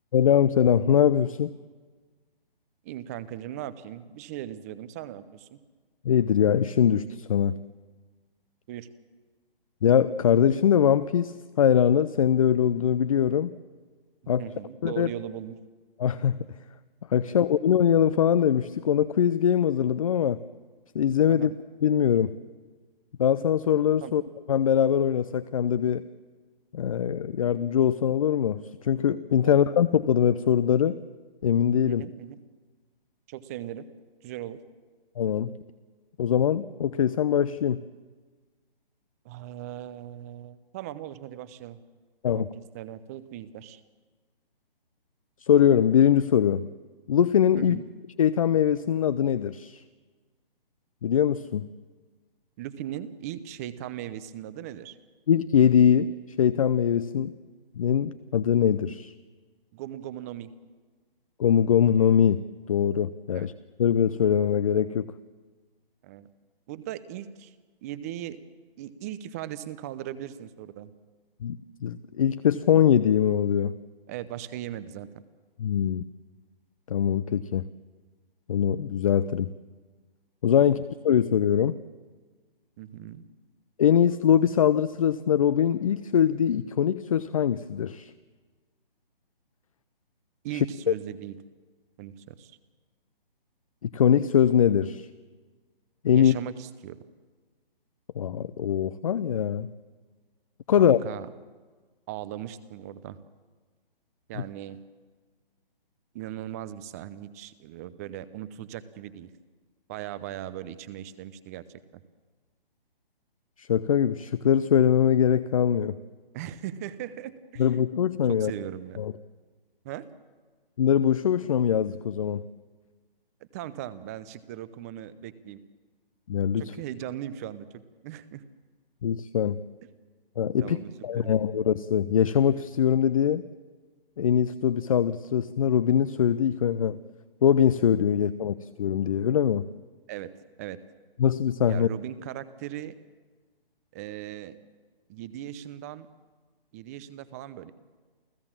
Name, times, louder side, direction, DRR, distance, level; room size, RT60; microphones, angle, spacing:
voice 1, 0.1-1.5 6.0-7.6 9.8-13.5 14.3-14.4 14.8-15.1 16.0-16.4 17.1-20.4 20.9-21.5 21.8-22.3 23.2-24.2 24.5-26.0 26.7-31.0 31.4-32.1 35.2-35.5 36.2-37.8 42.2-42.5 45.4-46.7 47.1-47.8 48.2-49.8 51.0-51.6 55.3-56.1 56.4-57.3 57.8-59.1 61.4-62.4 62.7-63.5 63.8-65.1 71.4-73.8 75.6-76.0 76.9-77.7 78.5-79.5 80.4-81.8 83.8-88.1 90.5-90.9 93.8-95.1 96.0-96.3 98.2-99.7 100.7-101.0 113.6-116.0 117.6-118.5 119.0-119.1 120.8-122.4 126.3-126.7 129.0-129.6 130.4-133.4 134.2-137.0 137.4-139.7 141.2-141.9, left 9 dB, 35° left, 14 dB, 0.6 m, -22 dB
voice 2, 2.8-5.6 8.7-8.9 14.2-15.5 17.3-17.4 21.3-21.6 24.0-24.1 29.4-29.6 31.9-32.4 33.3-33.9 34.2-34.6 39.2-41.8 42.3-42.5 42.7-43.8 47.5-47.9 52.6-55.0 59.7-60.5 63.3-63.5 66.0-66.3 66.7-67.6 67.8-68.4 68.8-70.9 74.1-75.2 80.6-80.7 82.8-83.2 90.4-91.3 92.0-92.6 96.1-97.0 100.8-101.3 102.1-103.2 104.3-104.8 106.1-109.3 109.9-112.0 116.3-117.8 118.3-119.0 119.8-120.1 123.5-125.6 126.6-128.4 130.6-131.3 140.1-140.3 140.6-140.8 141.7-142.9 143.9-144.6 145.1-146.1 146.7-147.7, right 12 dB, 15° right, 15 dB, 0.7 m, -38 dB
29.0 x 16.5 x 7.3 m, 1.4 s
hypercardioid pair, 150°, 29 cm